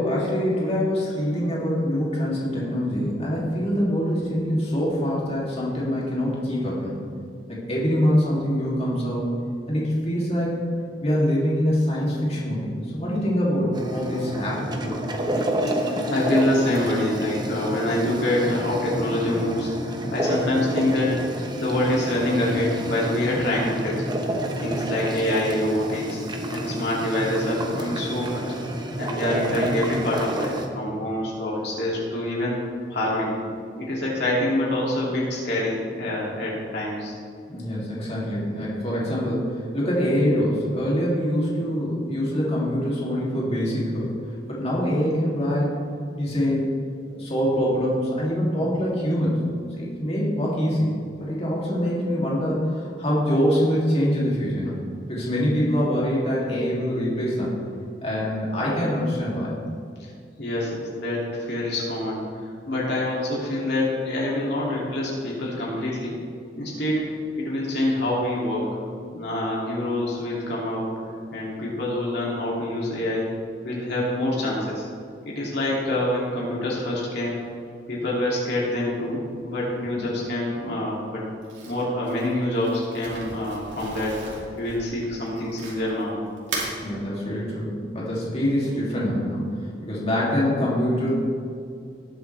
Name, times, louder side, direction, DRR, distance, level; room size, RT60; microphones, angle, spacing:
voice 1, 0.0-7.0 7.5-9.3 9.7-10.6 11.0-15.0 37.5-44.2 44.5-45.8 46.1-46.7 47.1-49.4 49.8-54.8 55.1-57.6 58.0-59.6 79.9-80.0 86.8-89.5 89.8-91.1, equal, 35° left, -6 dB, 2.8 m, -24 dB
sound 1, 13.7-30.7, right 1 dB, 25° right, 1.1 m, -29 dB
voice 2, 15.8-24.1 24.6-26.2 26.5-28.5 29.0-32.6 32.9-33.4 33.8-37.1 60.0-60.1 60.4-62.2 62.7-66.2 66.6-67.1 67.4-68.7 69.1-70.9 71.3-73.3 73.6-74.8 75.2-77.4 77.9-81.2 81.6-84.2 84.6-86.2, left 1 dB, 65° left, -5 dB, 2.5 m, -26 dB
Crumpling crinkling, 81.4-86.0 86.4-86.8, right 3 dB, 85° right, 2.5 m, -36 dB
19.0 x 7.9 x 3.4 m, 2.3 s
head